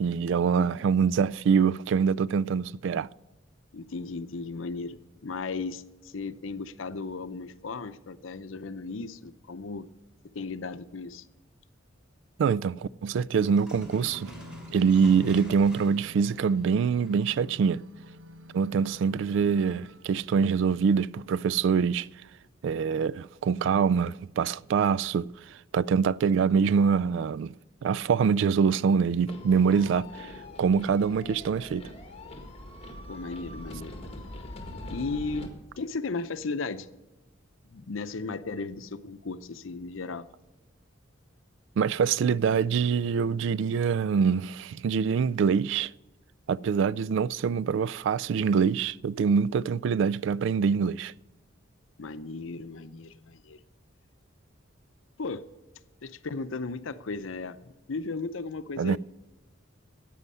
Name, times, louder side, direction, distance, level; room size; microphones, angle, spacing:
voice 1, 0.0-3.1 12.4-14.3 14.7-17.8 18.5-22.1 22.6-25.3 25.7-27.5 27.8-30.3 30.6-31.9 41.8-45.9 46.5-51.1 58.8-59.0, right 6 dB, 65° right, 0.3 m, -24 dB
voice 2, 3.7-9.9 10.3-11.3 33.0-34.2 34.9-35.5 35.8-36.9 37.7-40.3 52.0-53.6 55.2-55.5 56.0-59.0, left 3 dB, 80° left, 0.7 m, -36 dB
sound 1, 13.4-17.6, equal, 5° right, 5.5 m, -48 dB
sound 2, 13.8-21.0, equal, 85° right, 0.7 m, -50 dB
sound 3, 29.3-35.5, left 1 dB, 30° left, 1.7 m, -43 dB
13.5 x 9.3 x 5.5 m
head